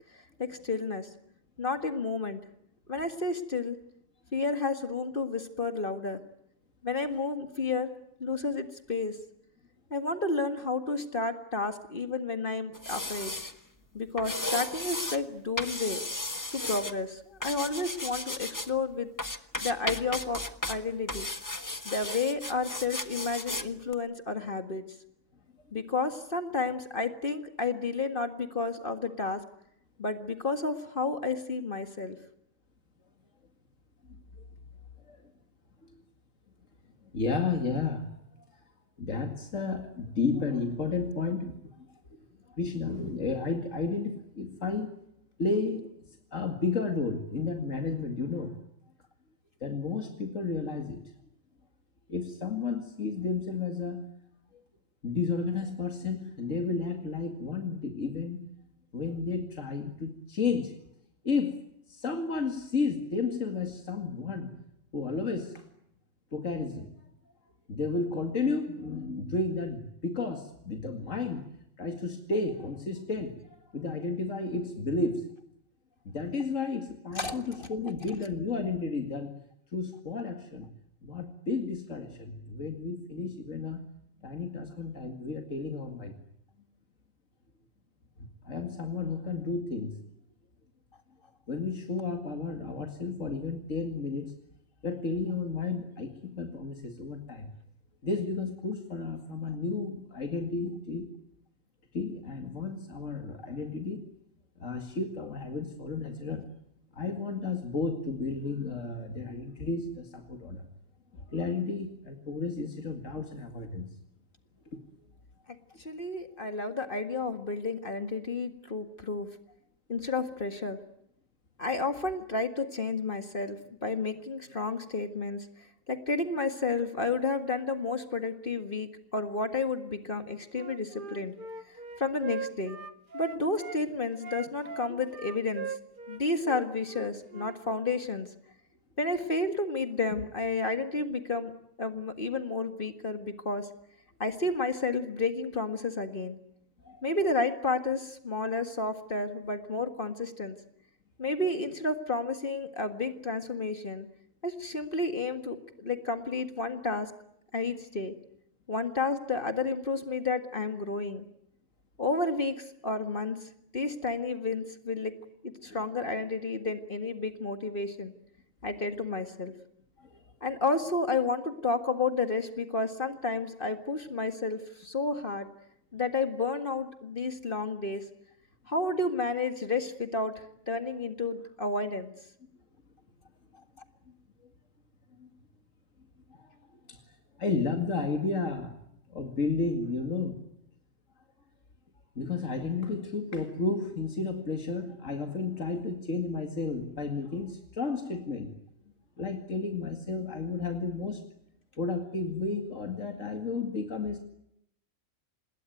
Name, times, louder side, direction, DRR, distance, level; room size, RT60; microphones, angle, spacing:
voice 1, 0.1-1.1 1.6-2.4 2.9-3.8 4.3-6.2 6.8-7.9 8.2-9.2 9.9-13.3 13.9-16.0 16.5-19.1 19.6-20.4 20.7-21.3 21.9-24.9 25.7-29.4 30.0-32.2 77.1-77.7 115.5-119.3 119.9-120.8 121.6-131.4 131.7-132.8 133.1-135.8 136.1-138.3 139.0-141.5 141.8-143.7 144.2-146.4 147.0-150.6 151.2-154.1 154.4-157.1 157.5-158.2 158.7-161.3 162.0-165.1 165.4-168.2 168.6-169.6 170.4-175.5 175.9-178.1 178.7-182.1, left 3 dB, 40° left, 7 dB, 2.0 m, -31 dB
sound 1, 12.7-13.5 14.2-15.2 15.6-16.9 17.4-18.7 19.2-20.8 21.1-23.7 23.9-24.0, left 2 dB, 15° left, 1.3 m, -35 dB
voice 2, 37.1-38.2 39.0-41.5 42.5-45.0 45.4-45.9 46.3-48.6 49.6-51.0 52.1-54.1 55.0-58.5 58.9-60.8 61.2-61.6 61.9-64.5 64.9-65.6 66.3-67.0 67.7-71.5 71.8-73.4 73.7-75.3 76.1-79.4 79.7-80.7 81.0-83.8 84.2-86.1 88.2-90.1 91.5-94.4 94.8-97.5 98.0-101.1 101.9-104.0 104.6-106.4 106.9-110.7 111.1-113.9 134.9-135.0 146.8-147.0 165.6-165.8 170.0-170.2 185.2-185.3 186.3-186.6 186.9-187.0 187.4-188.7 189.1-190.4 192.2-198.5 199.2-201.2 201.8-204.3, left 4 dB, 70° left, 4 dB, 2.5 m, -32 dB
Wind instrument woodwind instrument, 130.5-133.8 134.2-137.6, right 5 dB, 40° right, 1.3 m, -40 dB
26.5 x 21.0 x 9.3 m, 0.76 s
omnidirectional pair, 1.4 m